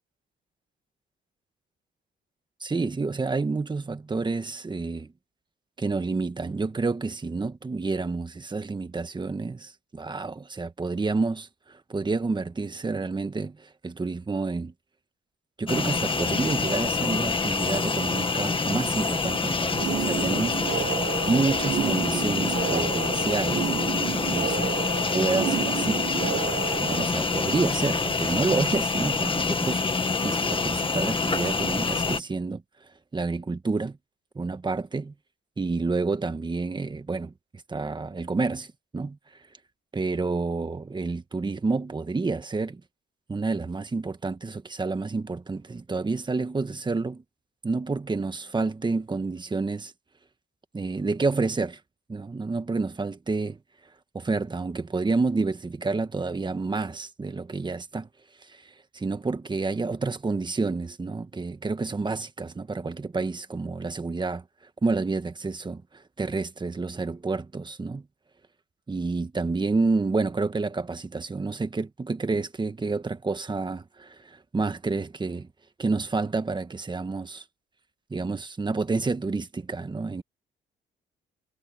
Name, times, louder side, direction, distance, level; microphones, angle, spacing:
voice 1, 2.6-5.1 5.8-14.7 15.6-20.6 21.3-24.7 25.1-26.0 26.8-32.6 33.1-34.0 34.3-35.1 35.6-37.3 37.7-38.7 38.9-39.2 39.9-42.8 43.3-47.2 47.6-49.9 50.7-51.8 52.1-53.6 54.1-58.1 58.4-64.4 64.8-65.8 66.2-68.0 68.9-75.5 75.8-77.4 78.1-80.2, right 3 dB, 25° right, 1.6 m, -29 dB
sound 1, 15.7-32.2, left 4 dB, 25° left, 1.6 m, -26 dB
sound 2, 19.7-27.0, right 9 dB, 55° right, 1.4 m, -31 dB
cardioid pair, 90°, 20 cm